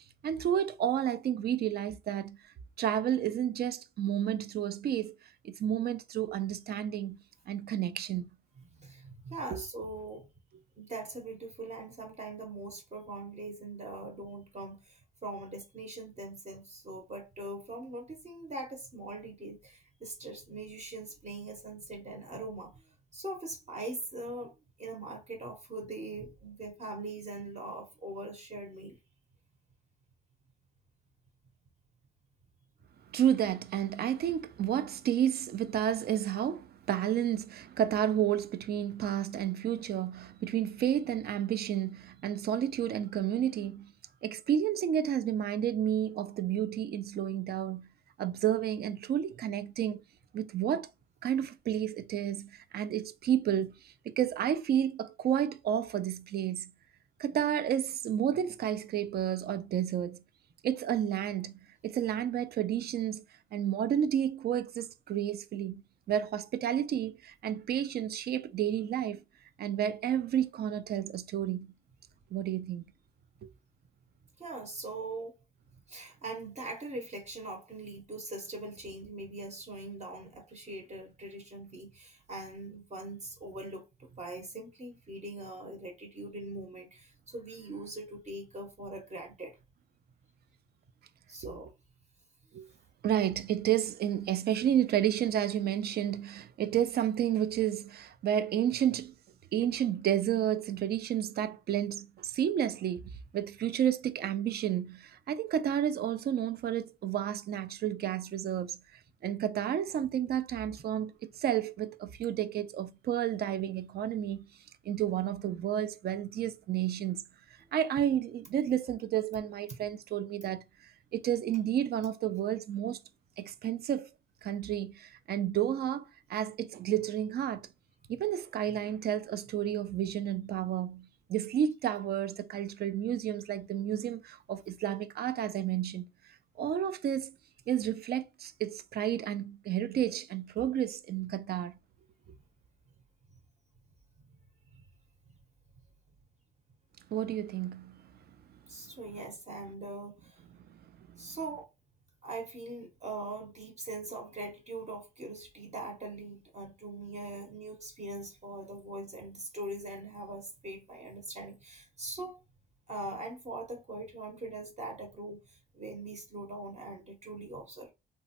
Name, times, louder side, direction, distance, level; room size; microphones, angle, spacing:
voice 1, 0.2-2.4 2.8-5.1 5.4-7.2 7.5-8.3 9.5-9.6 33.1-43.9 44.2-47.9 48.2-50.0 50.3-50.9 51.2-56.7 57.2-60.2 60.6-63.2 63.5-65.8 66.1-69.2 69.6-71.7 72.3-72.8 73.4-73.5 91.4-91.5 92.5-92.7 93.0-99.1 99.5-108.8 109.2-114.4 114.9-117.2 117.7-120.6 121.1-123.0 123.4-124.1 124.4-127.7 128.1-136.1 136.6-137.3 137.7-141.8 147.1-148.0 150.7-151.3, right 10 dB, 55° right, 0.4 m, -31 dB
voice 2, 8.8-10.3 10.8-22.8 23.1-29.0 74.4-75.3 75.9-89.6 91.3-91.7 144.7-144.8 148.7-150.4 151.2-151.7 152.2-162.4 162.9-167.9, right 2 dB, 35° right, 0.8 m, -42 dB
2.9 x 2.2 x 2.8 m
cardioid pair, 90°, 20 cm